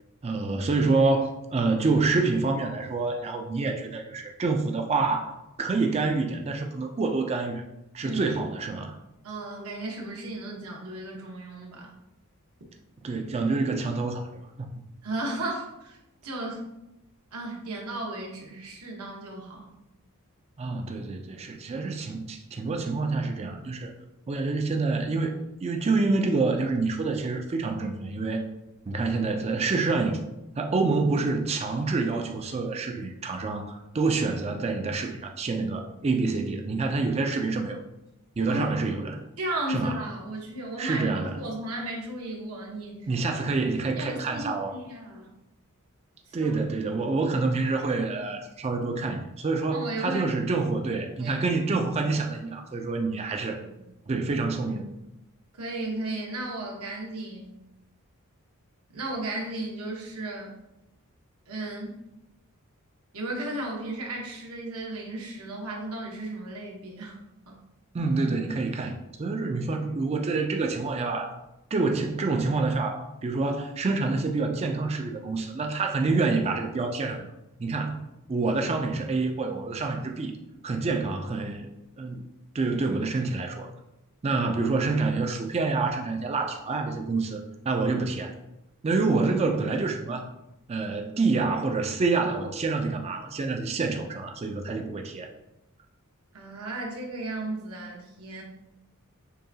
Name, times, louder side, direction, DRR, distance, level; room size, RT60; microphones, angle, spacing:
voice 1, 0.2-5.3 5.6-7.6 7.9-8.9 13.0-14.7 20.6-23.9 24.3-28.4 28.9-30.3 30.6-37.8 38.4-39.2 39.7-40.0 40.8-41.4 43.1-44.7 46.3-53.6 54.1-54.9 67.9-71.3 71.7-77.3 77.6-78.0 78.3-80.3 80.6-81.7 82.0-82.3 82.5-83.7 84.2-88.3 88.8-90.3 90.7-95.3, right 3 dB, 30° right, 4 dB, 0.3 m, -27 dB
voice 2, 8.0-8.4 9.2-12.0 15.0-16.0 16.2-16.6 17.3-19.7 38.5-38.7 39.4-43.1 44.0-45.3 46.3-46.5 49.7-50.3 51.2-51.5 53.6-53.7 55.5-57.5 58.9-60.5 61.5-62.0 63.1-67.2 67.5-67.6 96.3-98.4, right 1 dB, 80° right, -1 dB, 1.0 m, -35 dB
6.4 x 2.3 x 2.7 m, 0.90 s
head